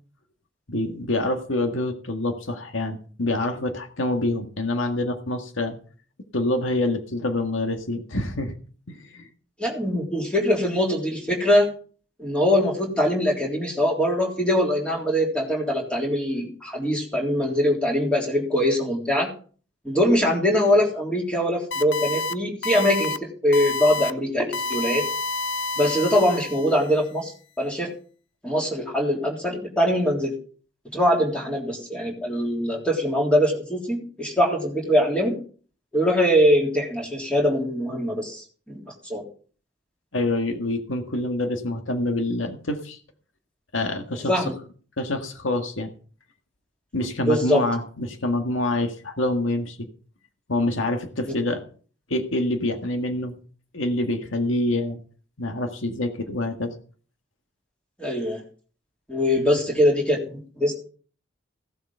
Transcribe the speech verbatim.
بي- بيعرفوا يواجهوا الطلاب صح، يعني بيعرفوا يتحكموا بيهم، إنما عندنا في مصر الطلاب هي اللي بتضرب المدرسين. لا، الفكرة في النقطة دي، الفكرة إن هو المفروض التعليم الأكاديمي سواء بره، في دول أي نعم بدأت تعتمد على التعليم الحديث والتعليم المنزلي والتعليم بأساليب كويسة ممتعة. دول مش عندنا ولا في أمريكا ولا في دول تانية، في في أماكن كتير في بعض أمريكا أكيد في ولايات، بس ده طبعا مش موجود عندنا في مصر. فأنا شايف في مصر الحل الأمثل التعليم المنزلي، بتروح على الامتحانات بس، يعني يبقى الطفل معاه مدرس خصوصي يشرح له في البيت ويعلمه، ويروح يمتحن عشان الشهادة مهمة بس باختصار. أيوة، ويكون كل مدرس مهتم بالطفل آه، كشخص فاهم. كشخص خاص يعني، مش بالظبط. كمجموعة مش كمجموعة يشرح لهم ويمشي. هو مش عارف الطفل ده إيه إيه اللي بيعاني منه، إيه اللي بيخليه ما يعرفش يذاكر، وهكذا. ايوه. وبس كده، دي كانت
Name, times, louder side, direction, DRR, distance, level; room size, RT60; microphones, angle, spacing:
voice 1, 0.7-5.8 6.3-8.5 8.9-9.3 40.1-43.0 43.7-44.3 45.0-45.9 46.9-49.9 50.5-51.6 52.1-53.4 53.7-55.0 55.4-56.7 59.4-59.6, left 2 dB, 85° left, 5 dB, 1.8 m, -26 dB
voice 2, 9.6-11.7 12.2-19.3 19.8-25.0 25.8-27.3 27.6-27.9 28.4-30.4 30.9-35.4 35.9-39.2 44.3-44.5 47.2-47.6 51.2-51.3 58.0-58.4 59.1-60.8, equal, 5° left, -1 dB, 3.4 m, -22 dB
sound 1, 21.7-22.3 22.6-23.2 23.5-24.1 24.5-26.8, left 2 dB, 60° left, 0.7 m, -29 dB
16.0 x 7.9 x 5.6 m, 0.42 s
head